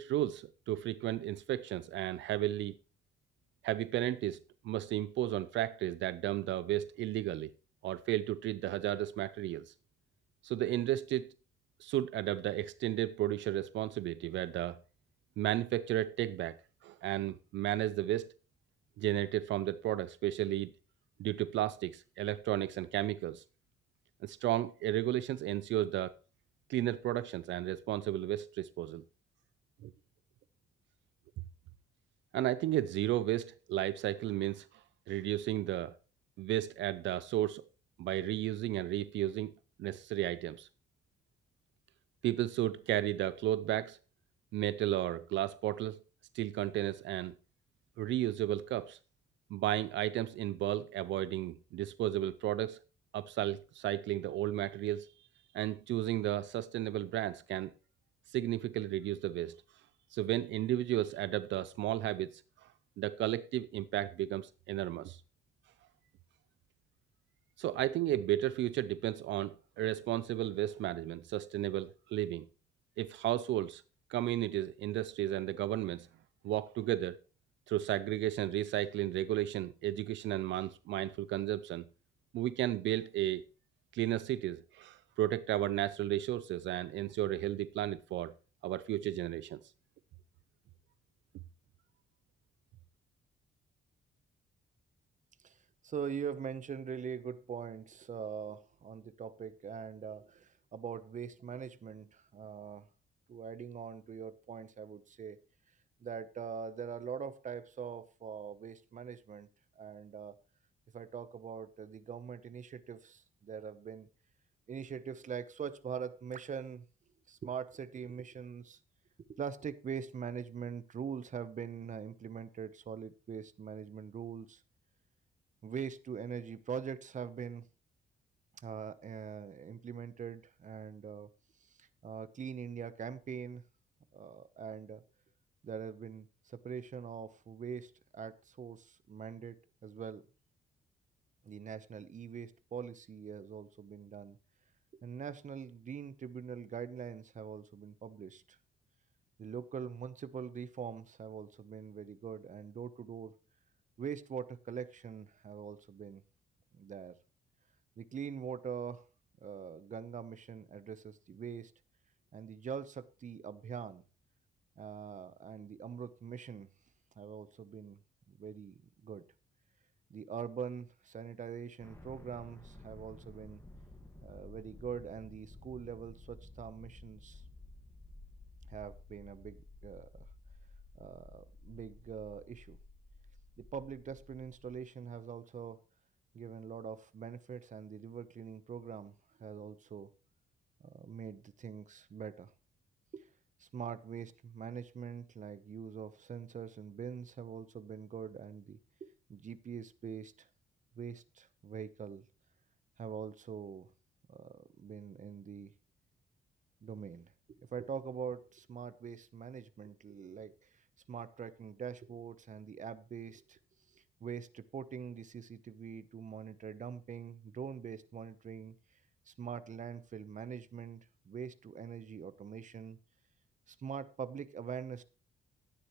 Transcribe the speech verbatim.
rules to frequent inspections and heavily heavy penalties must impose on factories that dump the waste illegally or fail to treat the hazardous materials. So the industry should adopt the extended producer responsibility where the manufacturer take back and manage the waste generated from that product, especially due to plastics, electronics, and chemicals. And strong regulations ensure the cleaner productions and responsible waste disposal. And I think a zero waste life cycle means reducing the waste at the source by reusing and refusing necessary items. People should carry the cloth bags, metal or glass bottles, steel containers, and reusable cups. Buying items in bulk, avoiding disposable products, upcycling the old materials, and choosing the sustainable brands can significantly reduce the waste. So, when individuals adopt the small habits, the collective impact becomes enormous. So I think a better future depends on responsible waste management, sustainable living. If households, communities, industries, and the governments work together through segregation, recycling, regulation, education, and mon- mindful consumption, we can build a cleaner cities, protect our natural resources, and ensure a healthy planet for our future generations. So you have mentioned really good points uh, on the topic and uh, about waste management. Uh, to adding on to your points, I would say that uh, there are a lot of types of uh, waste management, and uh, if I talk about uh, the government initiatives, there have been initiatives like Swachh Bharat Mission, Smart City missions, plastic waste management rules have been uh, implemented, solid waste management rules, waste to energy projects have been uh, uh, implemented, and uh, uh, Clean India campaign, uh, and uh, there have been separation of waste at source mandate as well. The national e-waste policy has also been done, and national green tribunal guidelines have also been published. The local municipal reforms have also been very good, and door to door wastewater collection have also been there. The Clean Water uh, Ganga mission addresses the waste, and the Jal Shakti Abhiyan uh, and the Amrut mission have also been very good. The urban sanitization programs have also been uh, very good, and the school level Swachhta missions have been a big, uh, uh, big uh, issue. The public dustbin installation has also given a lot of benefits, and the river cleaning program has also uh, made the things better. Smart waste management, like use of sensors and bins, have also been good, and the G P S based waste vehicle have also uh, been in the domain. If I talk about smart waste management, like smart tracking dashboards and the app based waste reporting, the C C T V to monitor dumping, drone based monitoring, smart landfill management, waste to energy automation, smart public awareness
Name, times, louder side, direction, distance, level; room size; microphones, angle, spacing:
voice 1, 0.0-2.8 3.6-4.4 4.6-7.5 7.8-9.7 10.4-11.3 11.8-14.8 15.4-16.6 16.8-18.3 19.0-20.7 21.2-23.4 24.2-26.1 26.7-29.0 29.8-29.9 32.3-35.9 36.4-37.6 38.0-39.5 39.8-40.7 42.2-44.0 44.5-46.0 46.3-47.3 48.0-49.0 49.5-52.8 53.1-55.1 55.5-57.7 58.3-59.6 60.1-62.7 63.0-65.2 67.6-72.5 73.0-73.8 74.1-76.1 76.4-77.2 77.7-81.9 82.3-83.4 83.9-88.3 88.6-89.6, right 13 dB, 80° right, 0.5 m, -33 dB
voice 2, 95.8-102.9 103.3-105.4 106.0-109.5 109.8-110.3 110.9-114.1 114.7-116.9 117.3-118.8 119.3-124.6 125.6-127.6 128.5-131.3 131.6-133.6 134.1-135.0 135.6-139.6 139.8-140.2 141.4-144.4 145.0-148.6 149.4-153.3 154.0-156.2 156.7-157.1 158.0-159.0 159.4-161.7 162.3-164.0 164.8-166.7 167.2-168.0 168.3-169.2 170.1-173.6 174.2-177.4 178.7-180.3 180.9-182.8 183.6-185.8 186.3-189.1 189.4-190.1 190.8-192.5 193.1-193.3 193.6-200.5 201.0-202.2 203.0-203.9 204.3-205.7 206.8-207.3 207.6-210.8 211.1-213.6 213.9-218.7 219.3-223.0 223.7-225.0, right 7 dB, 45° right, 0.9 m, -43 dB
sound 1, 171.8-184.8, left 2 dB, 15° left, 1.7 m, -54 dB
13.0 x 9.9 x 3.1 m
cardioid pair, 110°, 19 cm